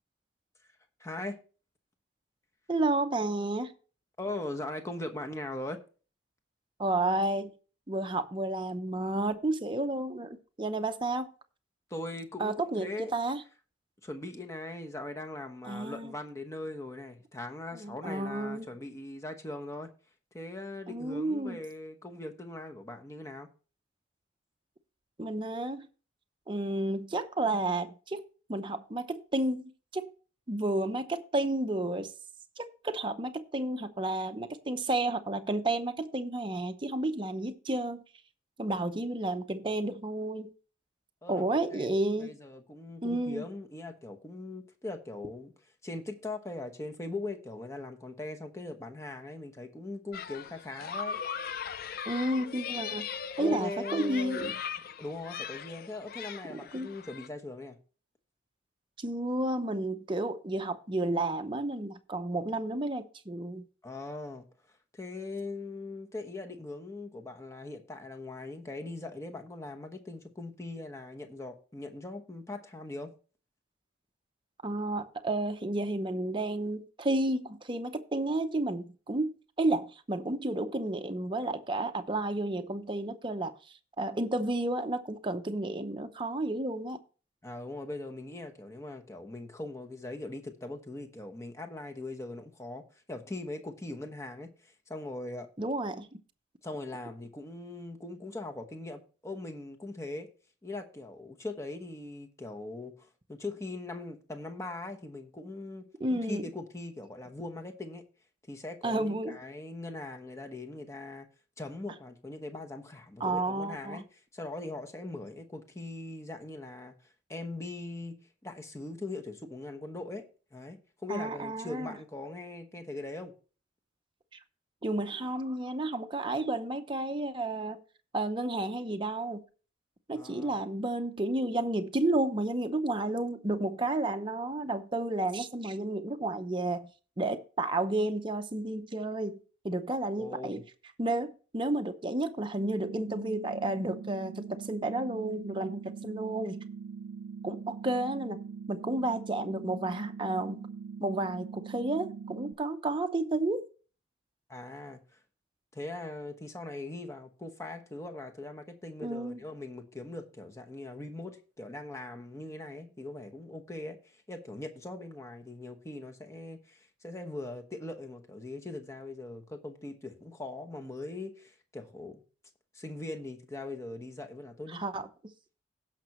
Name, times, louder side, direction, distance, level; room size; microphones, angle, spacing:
voice 1, 1.0-1.4 4.2-5.8 11.9-13.1 14.0-19.9 20.3-23.5 41.2-51.2 53.4-54.6 55.0-57.8 63.8-64.4 64.9-73.1 87.4-95.5 96.6-100.3 100.6-108.1 108.5-111.3 111.6-114.0 114.3-116.9 117.3-120.2 120.5-123.3 130.1-130.6 140.2-140.6 154.5-155.0 155.7-172.2 172.7-174.8, left 2 dB, 15° left, 1.0 m, -41 dB
voice 2, 2.7-3.7 6.8-7.5 7.9-11.3 12.4-13.4 15.6-16.1 17.7-18.7 20.9-21.6 25.2-25.9 26.5-28.2 28.5-30.1 30.5-32.1 32.6-38.0 38.6-40.5 41.3-42.4 43.0-43.4 52.1-53.1 53.4-54.5 56.5-56.9 59.0-63.6 74.6-83.5 84.0-87.0 95.6-96.2 106.0-106.4 108.8-109.4 113.2-114.0 121.1-122.0 124.8-127.8 128.1-129.4 130.1-136.9 137.2-139.4 139.6-140.6 141.0-146.6 147.4-148.4 148.7-150.7 151.0-153.6 159.0-159.4 174.7-175.1, right 2 dB, 25° right, 0.7 m, -31 dB
sound 1, 50.1-57.3, left 7 dB, 50° left, 0.4 m, -39 dB
sound 2, 142.5-152.5, right 6 dB, 70° right, 0.4 m, -42 dB
17.0 x 5.9 x 3.1 m
head